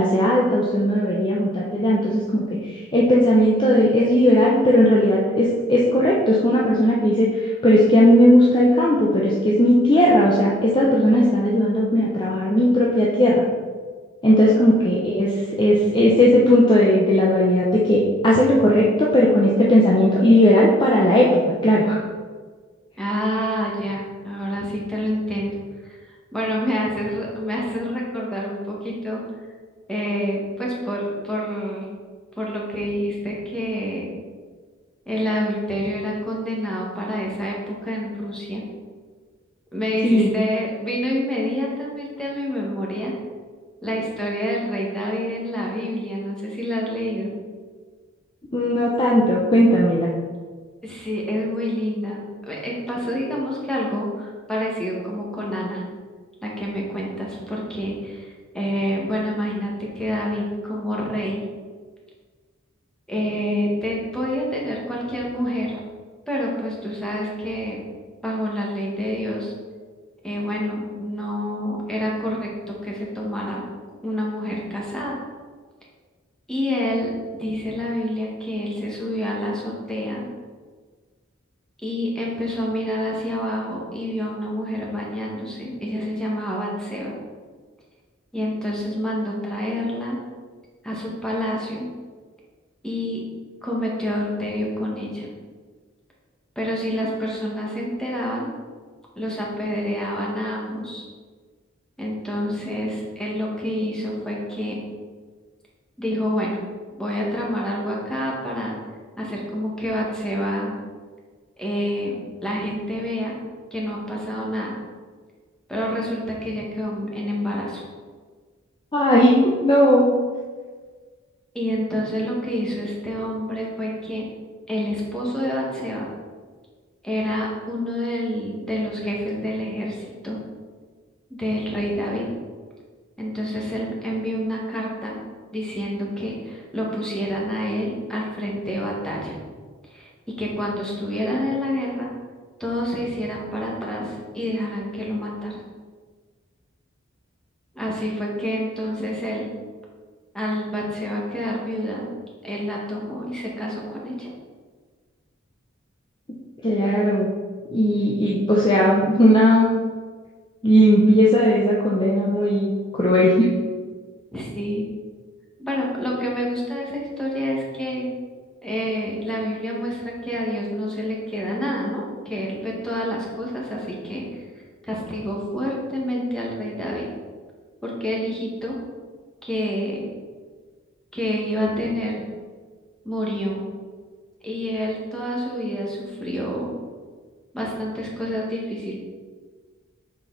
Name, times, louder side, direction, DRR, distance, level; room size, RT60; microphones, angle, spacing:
voice 1, 0.0-2.4 2.7-13.4 14.2-15.3 15.6-22.0 40.0-40.3 48.5-50.1 118.9-120.1 156.6-157.3 157.7-159.7 160.6-163.5, equal, 25° left, -4 dB, 0.8 m, -17 dB
voice 2, 14.2-14.6 23.0-25.6 26.3-29.2 29.9-31.9 32.4-34.1 35.1-38.6 39.7-43.1 43.8-47.3 50.8-52.2 52.5-55.9 56.4-61.4 63.1-65.8 66.3-67.8 68.2-69.5 70.2-73.6 74.0-75.2 76.5-80.3 81.8-87.1 88.3-90.2 90.8-91.9 92.8-93.2 93.6-95.3 96.6-98.5 99.2-101.0 102.0-104.8 106.0-106.6 107.0-108.8 109.2-110.7 111.6-113.4 113.7-114.7 115.7-117.8 121.5-124.3 124.7-126.1 127.0-130.4 131.3-132.3 133.2-135.2 135.5-139.4 139.9-140.1 140.4-142.1 142.6-145.6 147.8-149.5 150.3-152.1 152.4-154.3 164.3-164.9 165.6-168.1 168.6-174.4 174.8-177.1 177.8-178.8 179.4-180.0 181.1-182.3 183.1-183.6 184.4-186.7 187.5-188.9, equal, 5° left, -4 dB, 1.7 m, -27 dB
7.2 x 6.2 x 4.1 m, 1.5 s
head